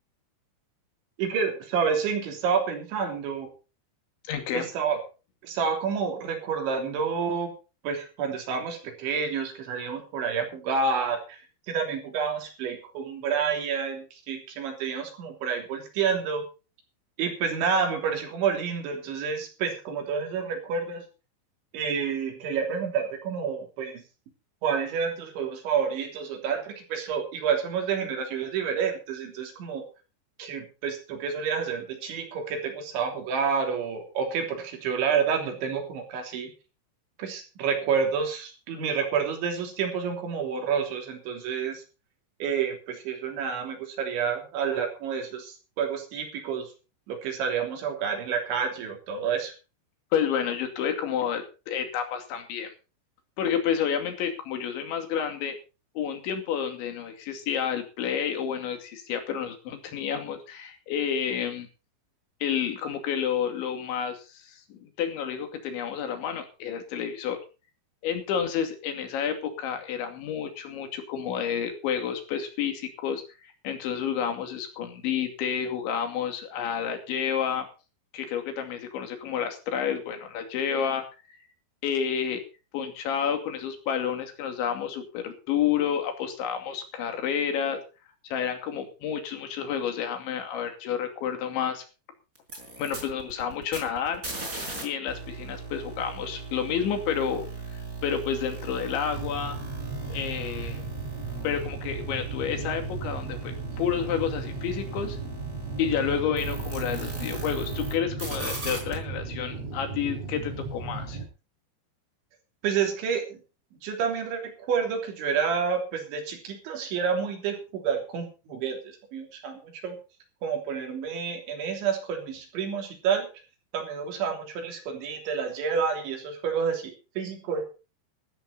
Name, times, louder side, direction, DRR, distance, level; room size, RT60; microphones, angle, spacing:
voice 1, 1.2-3.5 4.5-5.0 5.4-7.5 7.8-16.5 17.2-21.0 21.7-24.0 24.6-29.9 30.4-36.5 37.2-41.8 42.4-46.7 47.1-49.5 112.6-113.4 113.8-120.0 120.4-123.3 123.7-127.6, right 6 dB, 85° right, 3 dB, 5.6 m, -29 dB
voice 2, 4.3-4.7 50.1-52.7 53.4-55.5 56.0-61.7 62.4-67.4 68.0-77.7 78.1-81.1 81.8-82.4 82.7-87.8 88.2-91.8 92.8-94.2 94.8-97.4 97.7-99.6 100.1-100.8 101.4-105.2 105.8-111.2, left 8 dB, 85° left, 5 dB, 4.9 m, -30 dB
sound 1, 92.4-94.8 95.1-107.9 108.2-108.9, right 4 dB, 20° right, 5.0 m, -38 dB
sound 2, 99.1-111.3, right 3 dB, 40° right, 4.5 m, -36 dB
14.0 x 13.5 x 4.3 m, 0.33 s
omnidirectional pair, 5.1 m